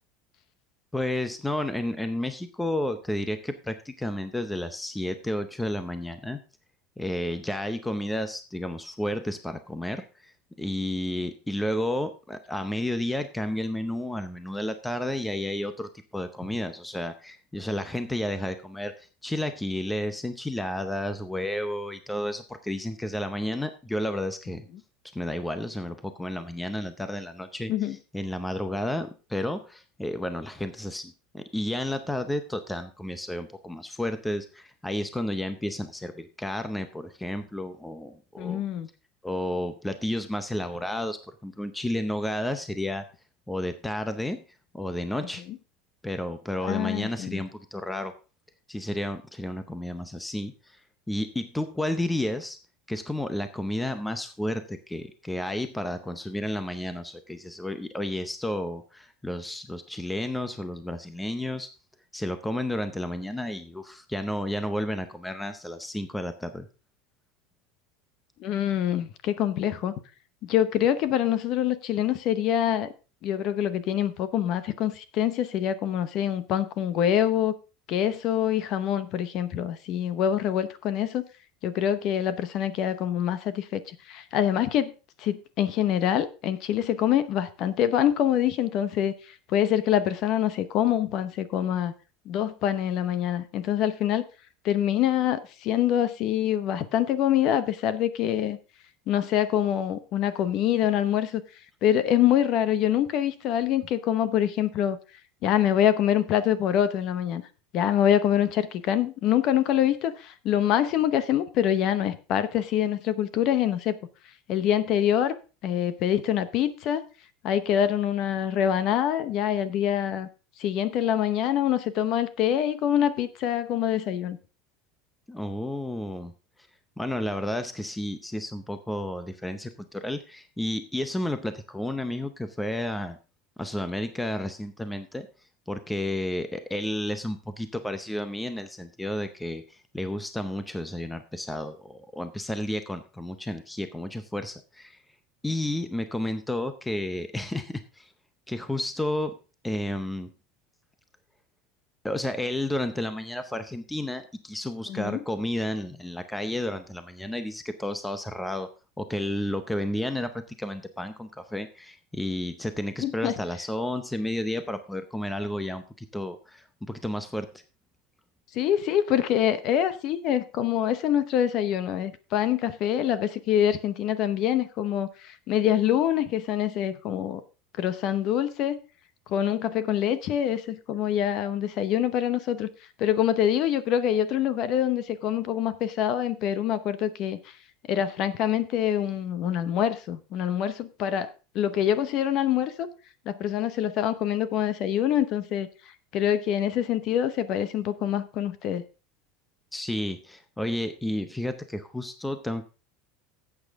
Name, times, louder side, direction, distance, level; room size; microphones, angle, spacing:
voice 1, 0.9-6.4 7.0-10.3 10.6-24.6 25.1-27.7 28.1-38.6 39.2-43.0 43.5-44.4 44.7-45.4 46.0-48.1 48.7-50.8 51.1-52.6 52.9-61.7 62.1-66.7 125.3-126.3 127.0-133.2 133.6-135.3 135.7-145.0 145.4-148.1 148.5-149.4 149.6-150.3 152.0-158.7 159.0-167.6 199.7-202.7, left 1 dB, 5° left, 0.6 m, -31 dB
voice 2, 38.4-38.9 45.5-45.6 46.6-47.4 68.4-69.9 70.4-72.9 73.2-77.5 77.9-81.2 81.6-84.9 85.2-91.9 92.3-94.2 94.6-98.6 99.1-101.4 101.8-105.0 105.4-107.4 107.7-114.0 114.5-115.3 115.6-117.1 117.4-120.3 120.6-124.4 154.9-155.2 163.0-163.3 168.5-177.4 177.8-178.8 179.3-182.7 183.0-187.4 187.9-191.3 191.5-192.9 193.3-195.7 196.1-198.8, left 10 dB, 35° left, 0.8 m, -25 dB
12.0 x 8.4 x 3.5 m
cardioid pair, 180°, 0 cm